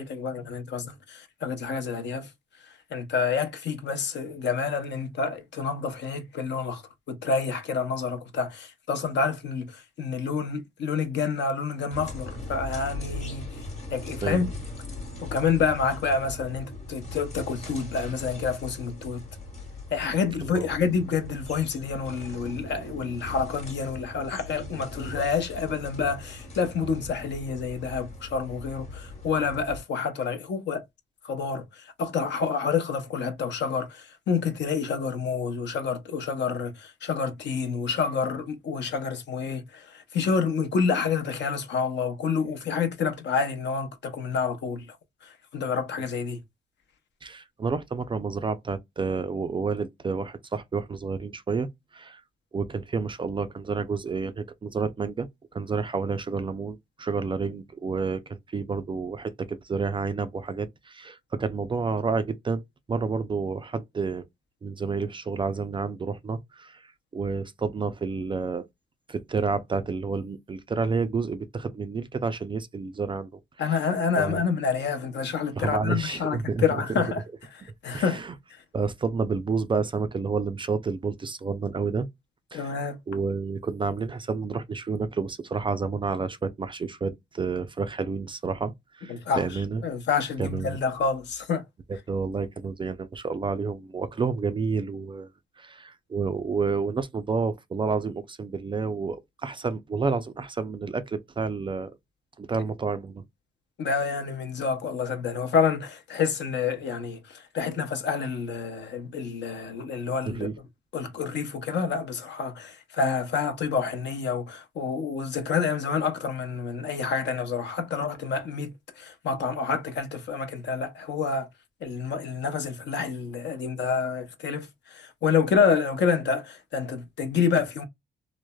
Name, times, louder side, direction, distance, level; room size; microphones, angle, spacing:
voice 1, 0.0-2.3 2.6-6.8 7.1-13.4 13.9-14.5 15.2-19.2 19.9-30.8 31.2-45.0 45.2-46.4 73.6-77.2 77.5-78.2 78.5-78.6 82.5-83.0 89.1-91.6 103.8-110.5 110.9-121.5 121.8-127.8, left 5 dB, 60° left, 0.7 m, -28 dB
sound 1, 11.9-29.8, left 2 dB, 35° left, 1.1 m, -40 dB
voice 2, 47.2-51.7 51.9-52.2 52.5-55.3 55.5-62.6 62.9-64.2 64.6-66.9 67.1-68.7 69.1-73.3 74.2-74.4 75.6-77.0 77.9-78.3 78.7-82.1 82.5-82.8 83.1-89.8 90.4-90.8 92.1-95.3 95.6-101.9 102.4-103.2 110.3-110.6, right 4 dB, 25° right, 0.3 m, -30 dB
3.1 x 2.0 x 2.2 m
cardioid pair, 90°, 20 cm